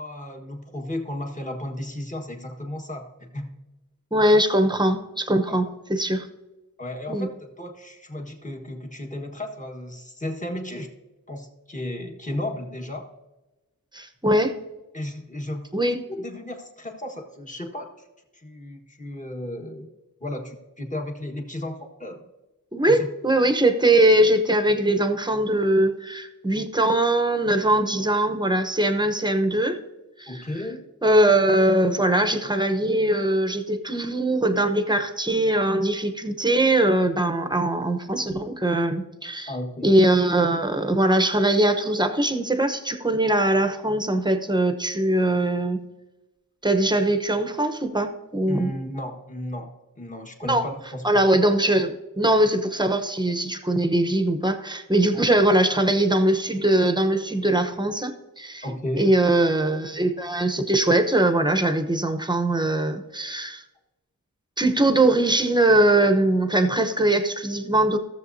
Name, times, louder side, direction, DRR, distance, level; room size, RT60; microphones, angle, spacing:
voice 1, 0.0-3.5 5.5-5.6 6.8-10.9 11.3-13.1 14.9-18.1 18.3-19.9 20.2-22.3 22.9-23.1 30.2-30.8 39.5-39.9 48.5-51.0 55.1-55.3 58.6-59.1, left 1 dB, 20° left, 2 dB, 1.4 m, -34 dB
voice 2, 4.1-6.3 7.1-7.3 13.9-14.5 15.7-16.0 22.7-29.8 30.2-30.3 31.0-39.5 39.8-45.8 46.6-48.7 50.5-50.6 51.0-58.6 58.9-63.6 64.6-68.0, right 1 dB, 10° right, 7 dB, 0.9 m, -21 dB
16.0 x 7.2 x 2.7 m, 1.1 s
wide cardioid pair, 90°, 35 cm